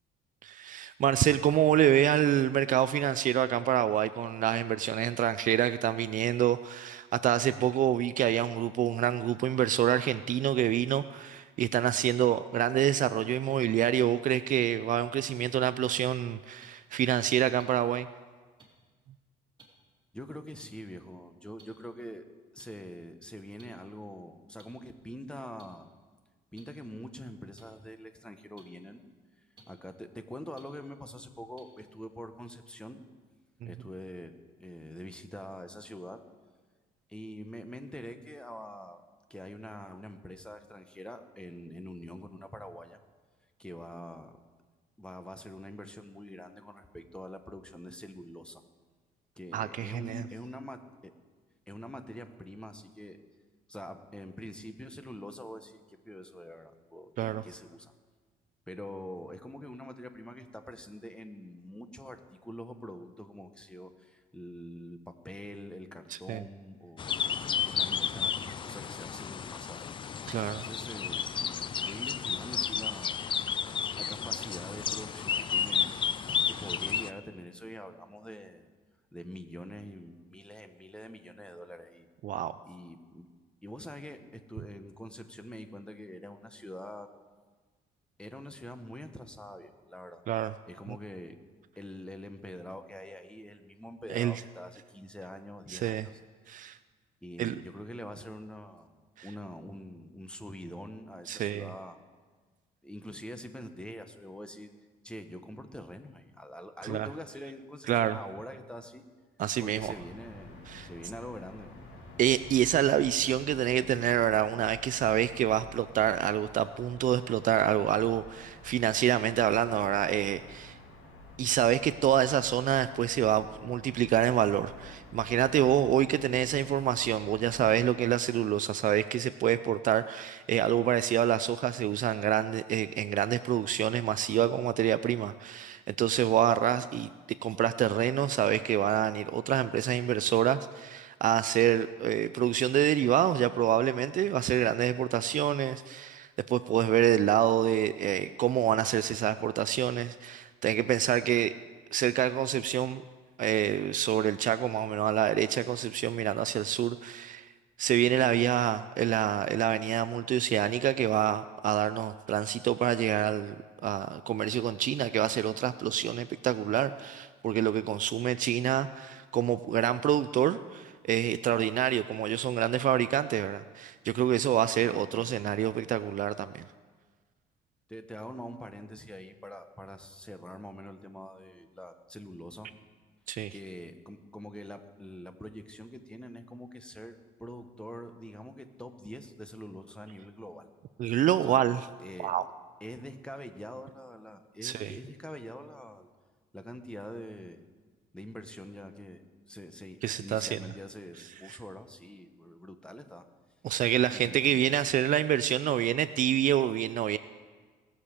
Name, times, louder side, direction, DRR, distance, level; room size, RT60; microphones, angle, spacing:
voice 1, 0.4-18.1 49.5-50.2 57.2-57.4 66.1-66.4 70.3-70.7 82.2-82.5 90.3-90.5 94.1-94.3 95.7-96.0 96.5-96.8 97.4-97.5 99.2-99.3 101.3-101.7 106.8-107.1 107.9-108.2 109.4-109.9 110.7-110.9 112.2-120.8 121.4-137.1 137.4-151.5 151.9-153.0 153.4-157.5 157.8-163.6 163.8-176.6 183.3-183.5 191.0-191.8 192.2-192.4 194.6-194.9 200.0-200.6 201.5-201.6 203.6-207.2, right 11 dB, 50° right, 14 dB, 0.4 m, -27 dB
sound 1, 13.6-13.7 14.6-14.7 15.6-15.7 16.6-16.7 17.6-17.7 18.6-18.7 19.6-19.7 20.6-20.7 21.6-21.7 22.6-22.7 23.6-23.7 24.6-24.7 25.6-25.7 26.6-26.7 27.6-27.7 28.6-28.7 29.6-29.7 30.6-30.7 31.6-31.7, right 4 dB, 30° right, 2.8 m, -54 dB
voice 2, 20.1-22.3 22.5-25.9 26.5-29.0 29.4-33.0 33.6-34.3 34.6-36.2 37.1-39.0 39.3-43.0 43.6-44.4 45.0-48.6 49.4-51.1 51.7-53.2 53.7-57.9 58.7-67.1 67.6-70.3 70.5-73.2 73.9-75.9 76.5-78.7 79.1-82.1 82.7-83.3 83.6-87.1 88.2-90.2 90.6-91.4 91.8-96.1 97.2-102.0 102.8-104.7 105.0-109.1 109.6-111.8 174.8-175.2 177.9-182.7 183.5-190.7 191.4-191.6 192.0-192.4 192.8-196.1 196.5-197.6 198.1-199.2 199.5-203.2 204.0-204.8, equal, 5° left, 8 dB, 0.9 m, -45 dB
sound 2, 67.0-77.1, left 7 dB, 30° left, 0.3 m, -32 dB
sound 3, 109.6-127.8, left 2 dB, 85° left, 4.0 m, -50 dB
19.5 x 7.3 x 4.9 m, 1.4 s
cardioid pair, 110°, 17 cm